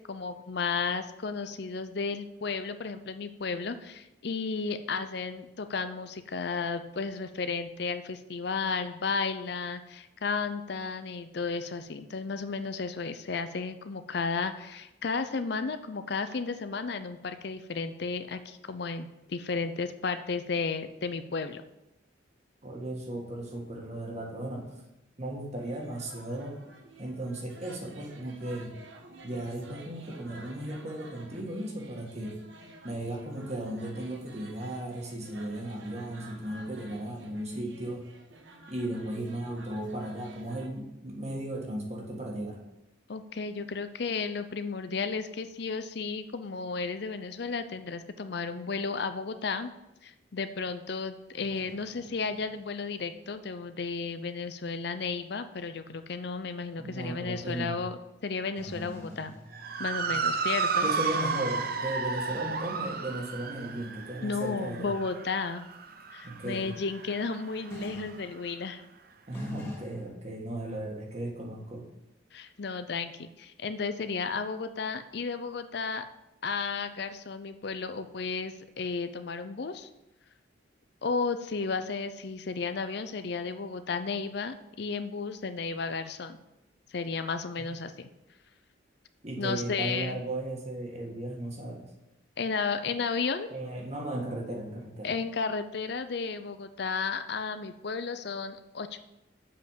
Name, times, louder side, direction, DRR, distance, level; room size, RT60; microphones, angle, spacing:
voice 1, 0.1-21.6 43.1-49.7 50.0-59.4 59.8-60.9 64.2-65.6 66.1-68.8 72.3-76.1 76.4-79.9 81.0-86.4 86.9-88.1 89.4-90.2 92.4-93.5 95.0-99.0, left 4 dB, 55° left, 10 dB, 0.5 m, -33 dB
voice 2, 22.6-24.7 25.2-26.6 27.0-28.8 29.2-32.4 32.8-38.1 38.7-42.6 56.8-57.8 60.1-60.2 60.8-64.9 66.2-66.7 69.3-71.8 87.6-87.7 89.2-91.9 93.5-95.1, right 1 dB, 35° right, 0 dB, 1.7 m, -36 dB
sound 1, 25.6-40.7, right 2 dB, 70° right, 1.2 m, -52 dB
sound 2, 51.3-53.4 53.8-54.0 56.7-57.2 57.7-57.8 58.6-60.6 62.2-63.7 66.5-69.0 69.3-70.1, equal, 15° left, 2.1 m, -46 dB
Motor vehicle (road) / Siren, 59.5-68.1, right 5 dB, 50° right, 0.7 m, -33 dB
7.6 x 5.6 x 7.4 m, 0.92 s
head